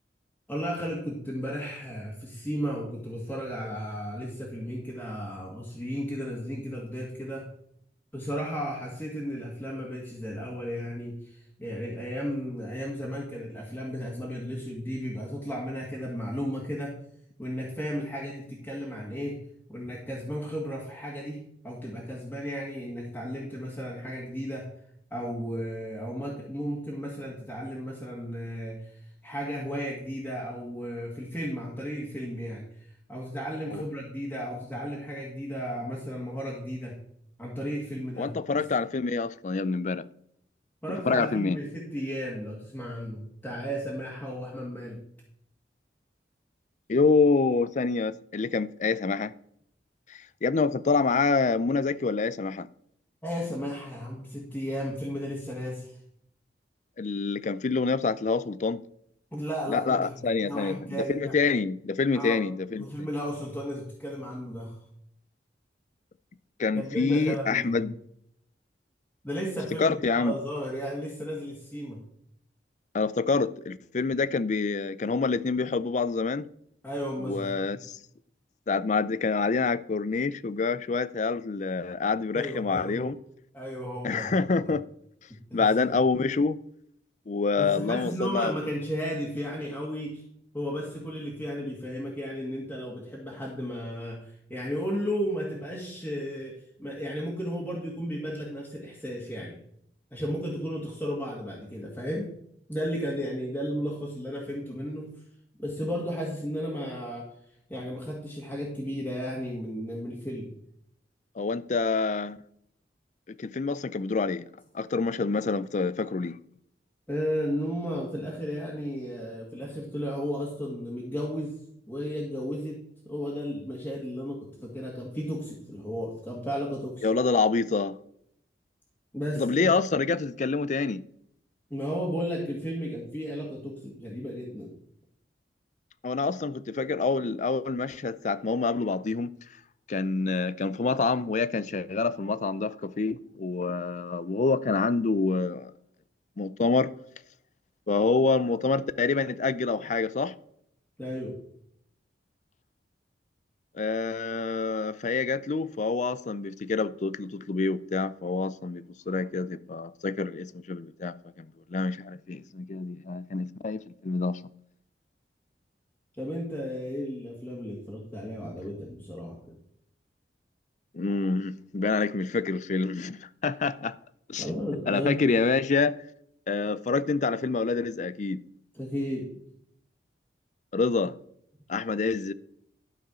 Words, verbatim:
والله يا خالد، كنت امبارح في السيما وكنت بتفرج على لسه فيلمين كده مصريين كده نازلين كده جداد كده. بصراحة حسيت إن الأفلام ما بقتش زي الأول يعني. يعني الأيام أيام زمان كانت الأفلام بتاعت الأبيض والأسود دي بيبقى تطلع منها كده بمعلومة كده، وإنك فاهم الحاجة دي بتتكلم عن إيه، وإنك كسبان خبرة في الحاجة دي أو تبقى كسبان، يعني إنك اتعلمت مثلا حاجة جديدة. أو أو ممكن ممكن مثلا تتعلم مثلا آه، حاجة هواية جديدة، أو آه، في الفيلم عن طريق الفيلم يعني. أو تتعلم خبرة جديدة، أو تتعلم حاجة جديدة مثلا مهارة جديدة عن طريق الفيلم وانت ده اتفرجت بس. على فيلم ايه اصلا يا ابني امبارح؟ كنت اتفرجت بتتفرج على على فيلم فيلم ايه؟ ست أيام، لو تسمع عنه، بتاع آية سماحة وأحمد مالك. يوه، ثانيه بس، اللي كانت ايه سماحه؟ يا ابني هو كان طالع معاه منى زكي ولا ايه سماحه؟ آية سماحة يا عم، ست أيام الفيلم ده لسه نازل. اللي كان فيه الاغنيه بتاعت الهوى سلطان. لا لا لا لا، ده ثانيه ده ثانيه واحد ثانية. ده تاني فيلم ده. تاني، ده فيلم تاني، ده اه، ده فيلم فيلم تاني. الهوى سلطان اللي بتتكلم عنه ده. كان ده فيلم يا فيه خالد، احمد. ده لسه فيلم افتكرت يا جديد على عم. ظاهر يعني، لسه نازل السيما. انا افتكرت الفيلم ده كان بي... كان هما الاتنين بيحبوا بعض زمان. أيوة و مز... ساعة ما عد- كانوا قاعدين على الكورنيش وجا شوية عيال آه، قعد أيوة يرخم هو. عليهم. أيوة هو ده. بعدين لسه. قاموا مشوا. بس واللهم حاسس ان هو صل ما ما على. كانش هادف يعني قوي. هو بس كل اللي فيه يعني بيفهمك يعني ان انت لو بتحب حد، ما يعني قول له ما تبقاش. ما يعني ممكن هو برضو يكون بيبادلك نفس الاحساس يعني، عشان ممكن تكونوا تخسروا بعض بعد كده، فاهم؟ ده اللي كان يعني، ده الملخص اللي انا فهمته منه. بس برضو حاسس ان انا ما يعني ما خدتش الحاجة الكبيرة يعني من من الفيلم. هو أنت كان الفيلم أصلا كان بيدور عليه أكتر مشهد مثلا فاكره ليه؟ آه، ان هم في الاخر يعني، آه، في الاخر طلع هو اصلا متجوز وهي اتجوزت. هو ده المشاهد اللي انا كنت فاكرها، كان في توكسيك في الحوار، كان في علاقه يا توكسيك. ولاد العبيطة. طب بس ليه أصلا رجعتوا تتكلموا تاني؟ ما هو بقول لك الفيلم كان فيه علاقه توكسيك غريبه جدا. هو أنا أصلا كنت فاكر أول أول مشهد ساعة ما هم قابلوا بعضيهم. كان كان في مطعم وهي كانت شغالة في المطعم ده في كافيه و- وهو كان عنده مؤتمر. فهو المؤتمر تقريبا اتأجل أو حاجة، صح؟ ايوه. آه فهي جات له، فهو أصلا بيفتكرها بتطلب تطلب إيه وبتاع، فهو أصلا بيبص لها كده تبقى افتكر الاسم مش البتاع، فكان بيقول لها مش عارف إيه اسم كده دي، كان اسمها إيه في الفيلم ده أصلا؟ طب انت ايه الافلام اللي اتفرجت عليها وعجبتك بصراحه كده؟ امم باين عليك مش فاكر الفيلم. خلاص أنا فاكر يا بقى. باشا. آه، اتفرجت أنت على فيلم أولاد رزق أكيد؟ اكيد. رضا. أحمد عز.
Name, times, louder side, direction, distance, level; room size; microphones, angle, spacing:
voice 1, 0.5-7.5 8.1-16.9 17.4-19.4 19.7-24.7 25.1-32.6 33.1-37.0 37.4-38.6 40.8-45.0 53.2-56.0 59.3-61.3 62.1-62.4 62.8-64.8 66.7-67.9 69.2-72.0 76.8-77.7 82.3-83.1 83.5-84.3 85.5-85.9 87.6-90.2 90.5-96.5 96.8-99.6 100.1-102.3 102.7-105.1 105.6-107.2 107.7-110.5 117.1-121.6 121.9-122.8 123.0-127.0 129.1-129.7 131.7-134.8 151.0-151.4 166.2-169.5 174.4-175.3 178.7-179.3, equal, 10° left, 2.0 m, -34 dB
voice 2, 38.2-40.1 41.1-41.6 46.9-49.3 50.1-52.7 57.0-58.8 59.7-63.1 66.6-67.9 69.8-70.4 72.9-76.5 77.2-78.0 78.7-83.2 84.0-84.8 85.5-86.6 87.3-88.5 111.4-112.4 113.4-114.4 114.7-116.4 127.0-128.0 129.3-131.0 136.0-139.3 139.9-145.7 146.4-146.9 147.9-150.3 153.7-164.4 170.9-173.9 174.3-174.5 174.9-176.0 176.5-178.4 180.7-181.1 181.7-182.3, left 4 dB, 45° left, 0.4 m, -27 dB
12.0 x 4.9 x 6.2 m
head